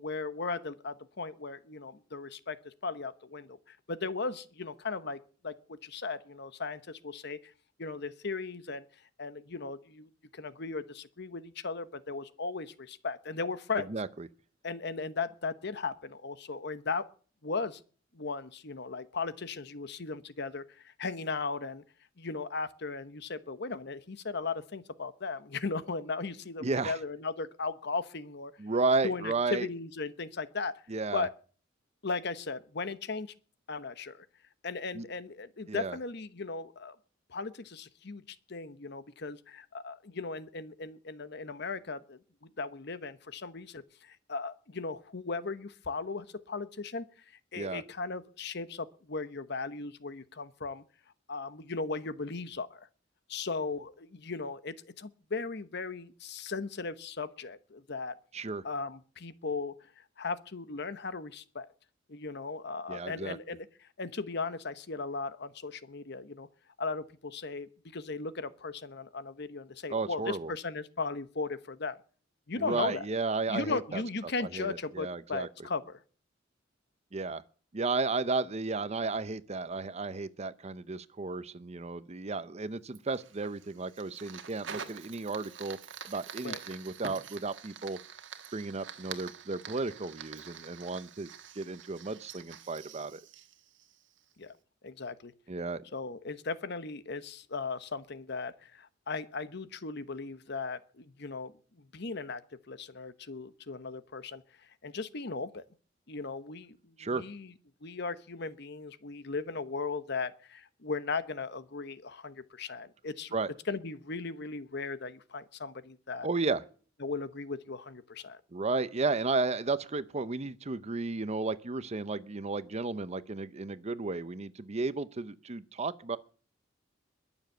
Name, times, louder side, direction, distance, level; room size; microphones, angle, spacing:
voice 1, 0.0-7.4 7.8-8.8 9.2-13.9 14.6-17.0 17.4-17.8 18.1-21.8 22.2-28.5 29.0-30.7 31.1-31.3 32.0-33.3 33.7-34.3 34.6-37.0 37.3-47.0 47.5-50.8 51.3-52.9 53.3-58.1 58.6-61.7 62.1-66.5 66.8-72.0 72.5-73.0 73.5-76.0 86.4-86.6 94.4-94.5 94.8-95.3 95.9-102.4 102.7-104.4 104.8-105.6 106.1-107.5 107.8-113.3 113.7-116.3 117.0-118.4, left 4 dB, 60° left, 1.0 m, -37 dB
voice 2, 13.9-14.3 26.6-27.0 28.6-29.7 30.9-31.3 34.9-35.1 35.7-36.0 47.5-47.8 58.3-58.6 62.9-63.4 69.9-70.5 72.5-74.0 74.5-75.5 77.1-77.4 77.7-85.8 86.0-88.0 88.5-91.3 91.6-93.2 95.5-95.8 107.0-107.2 113.3-113.5 116.2-116.6 118.5-126.2, right 3 dB, 35° right, 0.7 m, -33 dB
Fire, 82.9-94.3, right 7 dB, 65° right, 1.5 m, -46 dB
21.5 x 7.3 x 6.7 m
head